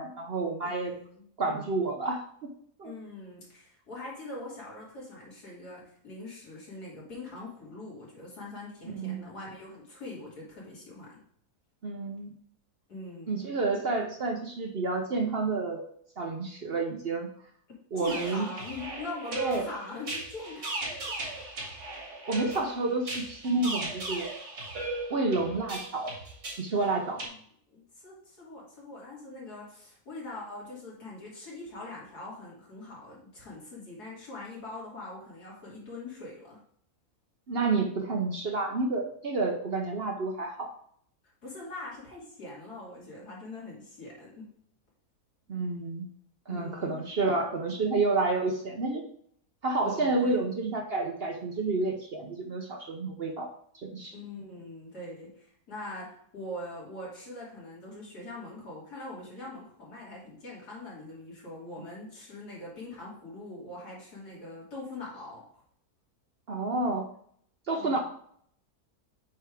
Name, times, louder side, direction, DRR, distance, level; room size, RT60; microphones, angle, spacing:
voice 1, 0.0-0.9 1.4-2.5 2.8-3.0 8.9-9.2 11.8-12.3 13.3-15.9 16.2-17.3 17.9-18.5 19.4-19.7 22.3-24.3 25.1-26.1 26.6-27.2 37.5-40.7 45.5-46.1 46.5-49.0 49.6-53.5 53.7-54.2 66.5-67.1 67.7-68.0, right 3 dB, 50° right, 3 dB, 0.8 m, -30 dB
voice 2, 0.6-1.2 2.8-11.2 12.9-13.4 17.9-21.0 21.6-21.7 26.9-27.4 27.7-36.6 41.4-44.4 46.5-47.1 49.8-50.4 54.1-65.6 67.8-68.0, left 1 dB, 85° left, -6 dB, 3.4 m, -42 dB
sound 1, 18.0-27.3, right 2 dB, 85° right, 3.2 m, -37 dB
8.2 x 3.5 x 4.8 m, 0.64 s
omnidirectional pair, 1.6 m